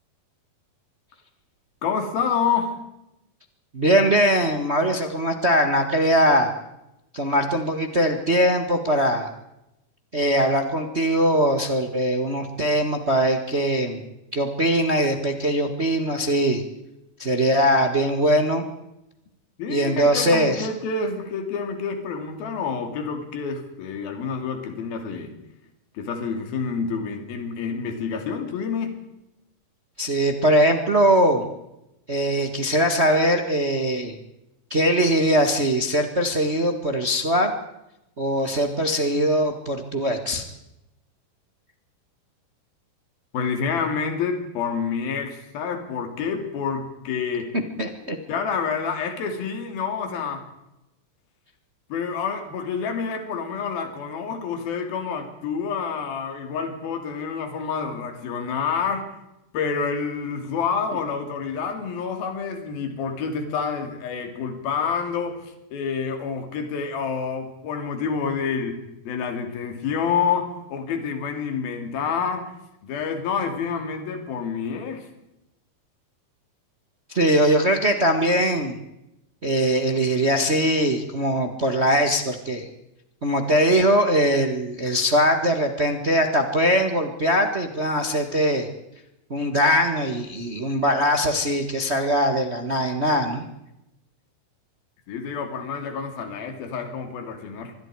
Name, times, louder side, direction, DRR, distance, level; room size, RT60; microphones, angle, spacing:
voice 1, 1.8-2.7 19.6-25.4 25.9-29.0 43.3-47.5 48.3-50.5 51.9-59.1 59.5-72.5 72.8-75.1 95.1-97.7, left 6 dB, 70° left, 5 dB, 4.4 m, -28 dB
voice 2, 3.7-6.5 7.1-9.3 10.1-14.0 14.3-16.6 17.2-18.7 19.7-20.7 30.0-31.5 32.1-34.2 34.7-37.5 38.2-40.4 47.8-48.2 77.1-78.8 79.4-82.7 83.2-88.7 89.3-93.4, equal, 50° right, 5 dB, 0.7 m, -21 dB
26.0 x 21.0 x 4.9 m, 0.88 s
omnidirectional pair, 4.4 m